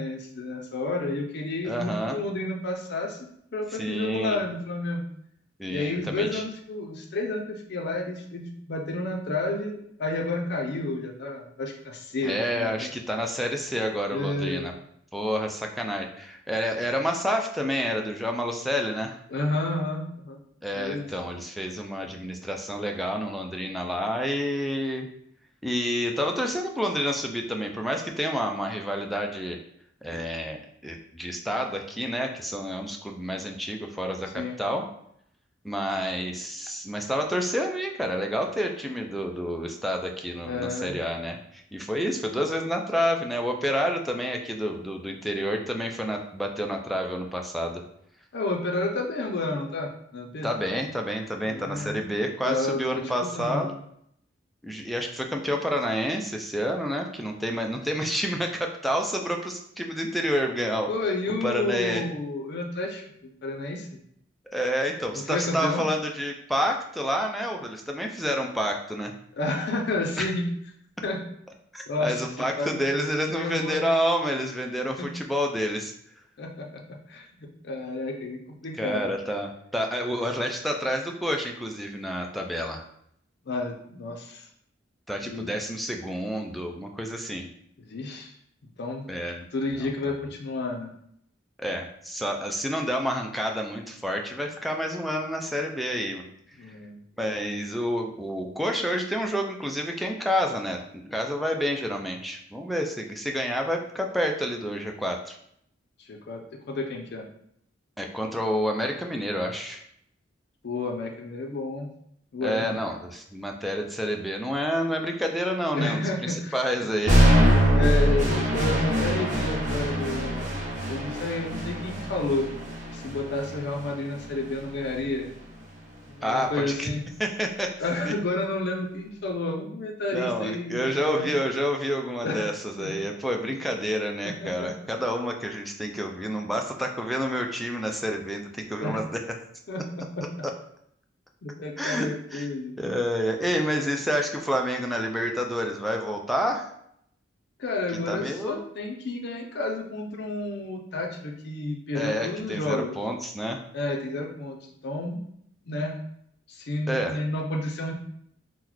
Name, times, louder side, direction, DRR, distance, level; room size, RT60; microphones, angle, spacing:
voice 1, 0.0-3.2 3.5-5.1 5.7-12.9 14.1-14.7 19.3-20.4 20.7-21.1 34.3-34.6 40.4-41.0 48.3-50.5 51.4-52.0 52.4-53.8 60.9-63.0 63.4-64.0 65.1-65.8 69.3-70.4 71.0-71.2 71.9-72.2 72.6-73.8 75.0-75.1 76.4-77.3 77.6-79.1 83.5-84.5 85.2-85.6 87.8-88.3 88.8-89.1 89.5-90.9 96.6-97.0 106.0-107.3 110.6-111.9 112.3-112.8 115.7-116.6 117.7-120.5 120.9-122.4 122.9-125.3 126.1-127.0 127.8-131.3 132.2-132.5 132.8-132.9 134.2-134.7 138.8-139.0 139.7-139.8 140.1-140.2 141.4-143.0 147.6-153.0 153.7-155.2 155.6-156.0 156.5-157.9, left 2 dB, 60° left, 2 dB, 0.5 m, -31 dB
voice 2, 1.6-2.2 3.8-4.4 5.6-6.4 12.2-14.7 15.1-19.2 20.6-25.1 25.6-29.6 30.0-34.8 35.6-47.8 50.4-53.7 54.6-60.9 61.4-62.0 64.5-69.1 70.2-70.3 71.7-75.9 78.8-82.8 85.1-87.5 89.1-89.4 89.8-89.9 91.6-96.2 97.2-105.4 108.0-109.8 112.4-116.0 116.5-117.3 126.2-126.9 127.2-127.7 128.0-128.1 130.1-139.2 141.8-142.5 142.8-146.7 148.1-148.6 151.9-153.6 156.9-157.2, equal, ahead, 2 dB, 0.3 m, -29 dB
sound 1, 117.1-125.1, equal, 40° right, 0.6 m, -24 dB
3.0 x 2.1 x 3.8 m, 0.71 s
head